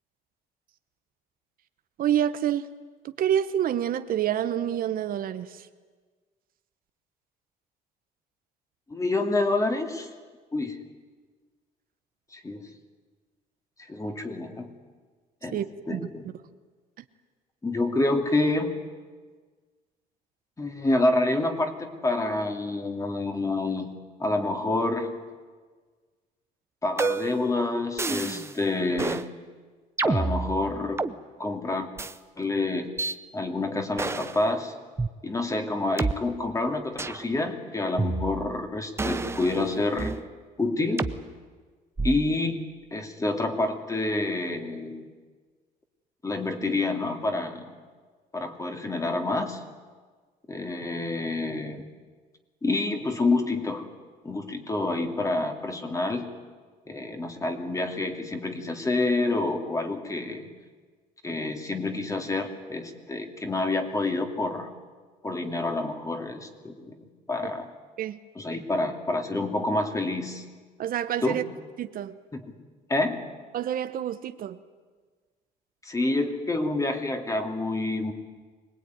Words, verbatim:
Oye, Axel, ¿tú qué harías si mañana te dieran un millón de dólares? ¿Un millón de dólares? Uy, sí es, sí es mucho dinero. Sí. Este, yo creo que me agarraría una parte para, a lo mejor, pagar deudas, este, a lo mejor comprarle alguna casa a mis papás y no sé, como ahí comprar una que otra cosilla que a lo mejor este, pudiera ser útil. Y este, otra parte la invertiría, ¿no? Para, para poder generar más. Eh, y pues un gustito, un gustito ahí para personal, eh, no sé, algún viaje que siempre quise hacer o, o algo que, que siempre quise hacer, este, que no había podido por, por dinero a lo mejor, este, para, ¿Qué? pues ahí para, para ser un poco más feliz. O sea, ¿cuál ¿Tú? sería tu gustito? ¿Eh? ¿Cuál sería tu gustito? Sí, yo creo que un viaje acá muy,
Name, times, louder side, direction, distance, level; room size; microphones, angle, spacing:
voice 1, 2.0-2.7 3.2-5.7 15.5-16.1 68.0-68.2 70.8-71.4 71.8-72.2 73.5-74.6, right 10 dB, 60° right, 1.1 m, -27 dB
voice 2, 8.9-10.1 10.5-10.8 12.3-12.6 13.8-14.7 15.4-15.6 15.9-16.2 17.6-18.8 20.6-25.2 26.8-29.3 30.0-31.0 31.4-31.9 32.4-32.9 33.3-34.7 35.2-40.2 40.6-41.1 42.0-45.1 46.2-47.8 48.3-49.6 50.5-51.9 52.6-53.9 54.2-56.3 56.9-60.5 61.2-64.7 65.2-67.0 67.3-67.7 68.3-70.4 71.2-71.4 72.3-72.4 72.9-73.2 75.8-78.1, left 2 dB, 20° left, 2.8 m, -28 dB
sound 1, 27.0-27.5 28.0-28.5 29.0-29.3 30.0-31.1 32.0-32.1 33.0-33.2 34.0-34.4 35.0-35.1 36.0-36.1 37.0-37.2 38.0-38.6 39.0-40.2 41.0-41.2 42.0-42.4, right 3 dB, 15° right, 0.9 m, -29 dB
24.5 x 19.5 x 9.5 m
cardioid pair, 110°, 17 cm